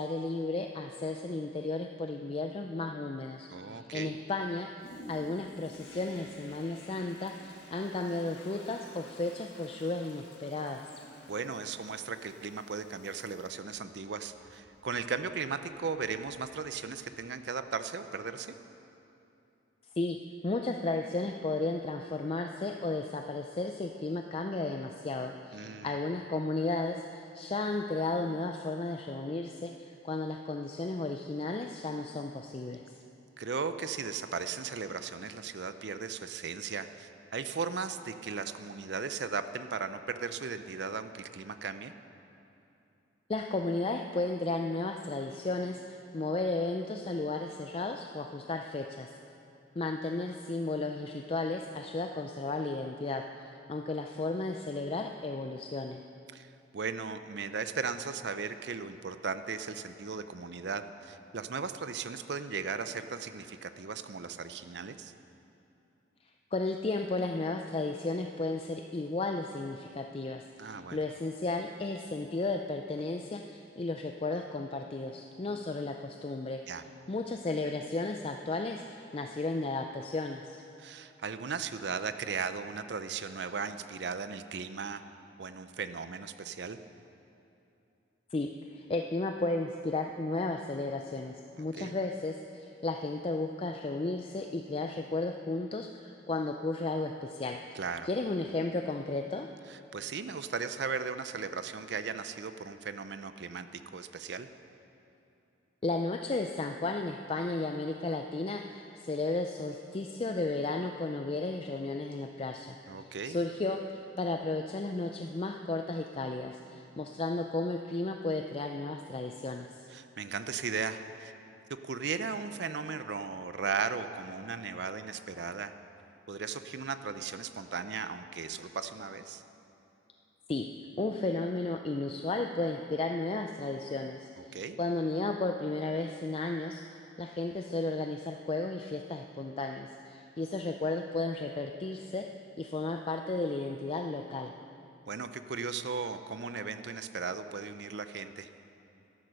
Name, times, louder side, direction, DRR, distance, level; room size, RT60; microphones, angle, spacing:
voice 1, 0.0-10.9 20.0-32.9 43.3-49.1 49.8-53.2 53.7-56.0 66.5-76.6 77.1-80.6 88.3-97.6 98.0-99.5 105.8-119.9 130.5-130.7 131.0-136.9 137.2-142.3 142.6-144.5, left 2 dB, 30° left, 5 dB, 0.4 m, -34 dB
voice 2, 3.5-4.2 11.3-18.5 25.5-25.9 33.4-41.9 56.3-65.1 70.6-71.0 76.7-76.8 80.8-85.0 85.4-86.8 91.8-91.9 97.7-98.1 99.7-104.5 112.9-113.4 119.9-121.3 121.8-125.7 126.3-129.4 134.4-134.8 145.1-148.5, right 5 dB, 70° right, 11 dB, 0.6 m, -37 dB
Toilet flush, 4.8-17.2 17.8-17.9, left 2 dB, 75° left, 1.9 m, -54 dB
12.5 x 11.0 x 6.4 m, 2.8 s
head